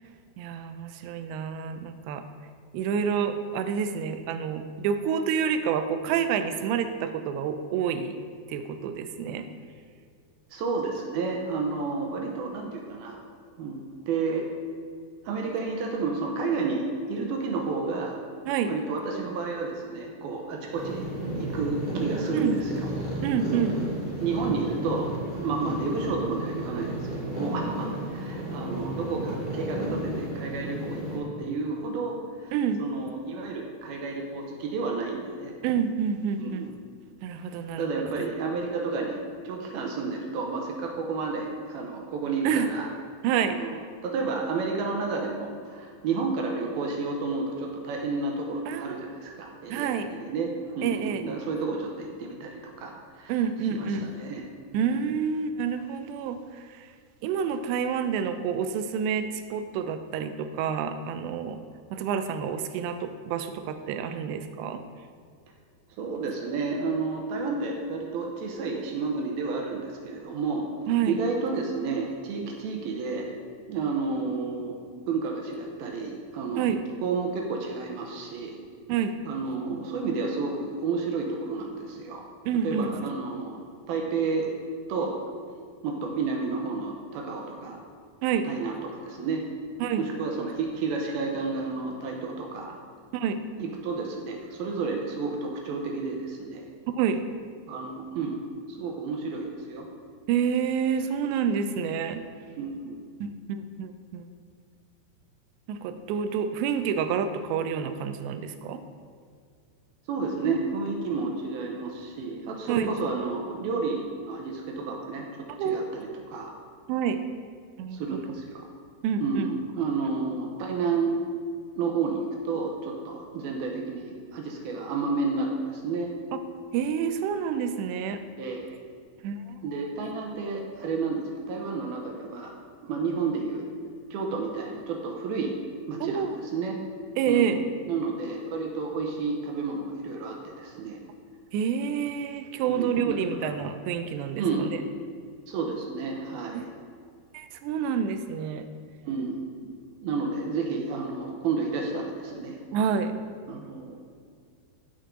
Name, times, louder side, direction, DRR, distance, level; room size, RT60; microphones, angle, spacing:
voice 1, 0.4-2.2 2.7-8.1 8.5-9.5 18.5-18.7 22.3-22.6 23.2-23.7 32.5-32.8 35.6-36.6 37.2-38.3 42.4-42.7 43.2-43.6 48.7-49.1 49.7-50.1 50.8-51.2 53.3-54.1 54.7-56.9 57.2-61.6 61.9-64.8 70.9-71.2 76.6-76.8 78.9-79.1 82.5-83.1 88.2-88.5 89.8-90.0 93.1-93.4 97.0-97.2 100.3-102.2 103.2-104.3 105.7-108.8 112.7-112.9 115.6-115.9 116.9-117.2 117.8-118.0 118.3-118.4 119.0-119.5 126.3-126.4 126.7-128.2 129.2-129.6 136.0-136.4 137.2-137.6 141.5-144.8 146.5-146.6 147.3-148.7 152.7-153.1, right 7 dB, 90° right, 9 dB, 2.8 m, -28 dB
voice 2, 10.5-13.2 13.6-14.4 15.2-18.2 18.6-22.9 23.5-23.7 24.2-32.5 32.8-35.6 36.4-36.7 37.8-42.9 43.4-53.4 53.7-54.4 54.7-54.8 66.0-70.7 71.0-73.3 73.7-74.7 75.1-76.7 77.0-78.6 79.3-82.2 82.6-83.6 83.9-84.5 84.9-85.1 85.8-87.8 88.4-89.4 90.0-92.8 93.6-96.7 97.7-98.4 98.7-99.9 102.6-103.0 110.1-115.2 115.6-116.5 117.9-118.6 119.2-121.1 121.8-126.1 128.4-128.7 129.6-132.5 132.8-133.7 134.1-135.5 135.9-136.8 137.3-137.6 137.9-141.0 142.7-143.5 144.4-144.7 145.5-146.7 149.0-149.7 150.0-152.6 153.5-154.0, right 4 dB, 75° right, 1 dB, 2.5 m, -31 dB
sound 1, 20.7-31.2, right 1 dB, 15° right, 2.1 m, -33 dB
15.5 x 5.3 x 3.8 m, 2.1 s
omnidirectional pair, 4.9 m